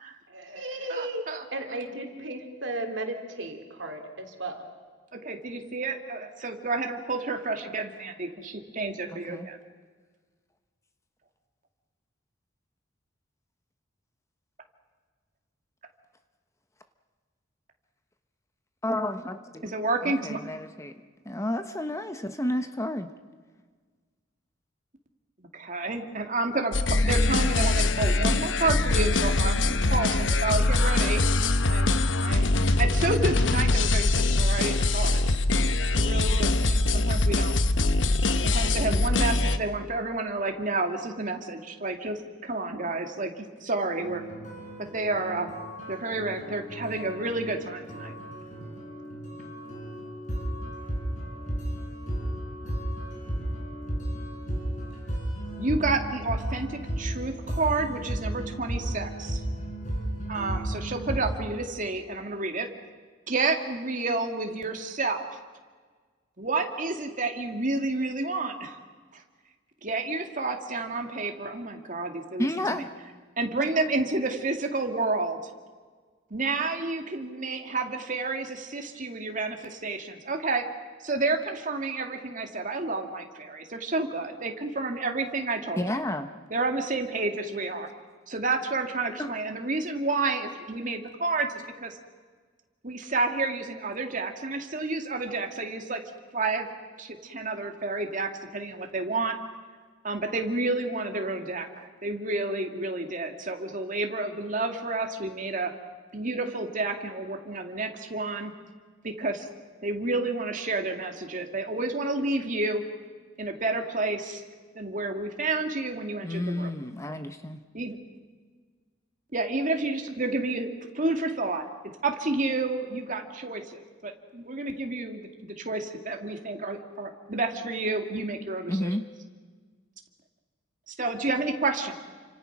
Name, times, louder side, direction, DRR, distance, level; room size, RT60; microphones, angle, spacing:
voice 1, 0.3-1.2 1.5-4.7, right 1 dB, 75° right, 4 dB, 3.2 m, -35 dB
voice 2, 0.9-1.4 5.1-9.6 19.6-20.5 25.4-26.8 27.0-31.2 31.7-32.0 32.2-32.5 32.8-35.4 36.0-37.6 38.4-44.2 44.9-45.5 45.9-48.1 55.6-59.4 60.3-62.7 63.3-65.3 66.4-68.8 69.1-69.2 69.8-72.8 73.4-75.5 76.3-80.6 81.0-85.8 86.5-87.9 88.3-92.0 92.8-96.0 96.3-96.7 97.0-99.3 100.0-105.7 106.1-108.5 109.0-109.5 109.8-112.8 113.4-114.4 114.7-116.7 117.7-118.0 119.3-120.7 120.9-121.6 122.0-128.9 130.9-132.0, right 3 dB, 45° right, 4 dB, 2.4 m, -30 dB
voice 3, 18.8-19.7 20.0-20.9 21.2-23.1 72.4-72.9 85.8-86.3 89.2-89.3 116.2-117.6 128.7-129.0, left 1 dB, 15° left, 8 dB, 1.0 m, -31 dB
sound 1, 26.7-39.6, left 2 dB, 75° left, 1.0 m, -23 dB
sound 2, 44.0-61.3, right 1 dB, 40° left, 7.0 m, -34 dB
29.0 x 26.0 x 6.1 m, 1.5 s
head